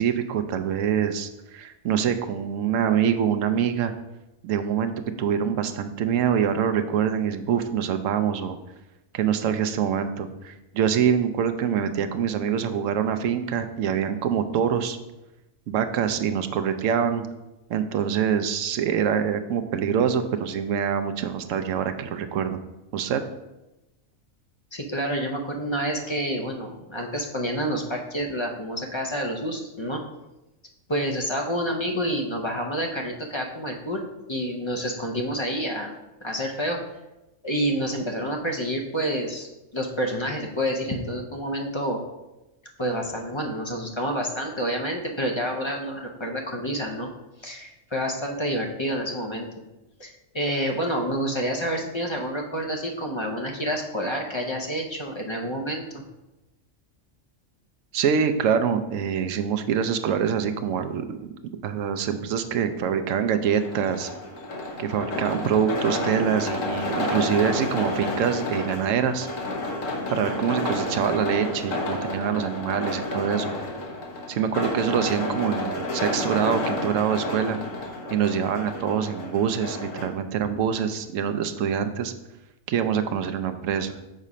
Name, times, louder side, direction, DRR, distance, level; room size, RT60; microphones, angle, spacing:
voice 1, 0.0-3.9 4.4-4.9 5.2-8.6 9.1-15.0 15.7-17.2 17.7-22.6 22.9-23.2 57.9-61.3 61.6-64.1 64.8-69.3 70.1-73.5 74.3-77.6 78.1-82.1 82.7-84.0, right 8 dB, 75° right, 9 dB, 0.9 m, -25 dB
voice 2, 24.7-30.0 30.9-34.0 34.3-35.9 36.2-36.8 37.4-39.5 39.7-42.0 42.8-47.1 47.4-49.5 50.0-55.8, equal, 30° left, 1 dB, 0.6 m, -28 dB
sound 1, 63.4-80.1, left 1 dB, 70° left, 1.5 m, -30 dB
6.5 x 4.2 x 5.0 m, 0.98 s
omnidirectional pair, 1.4 m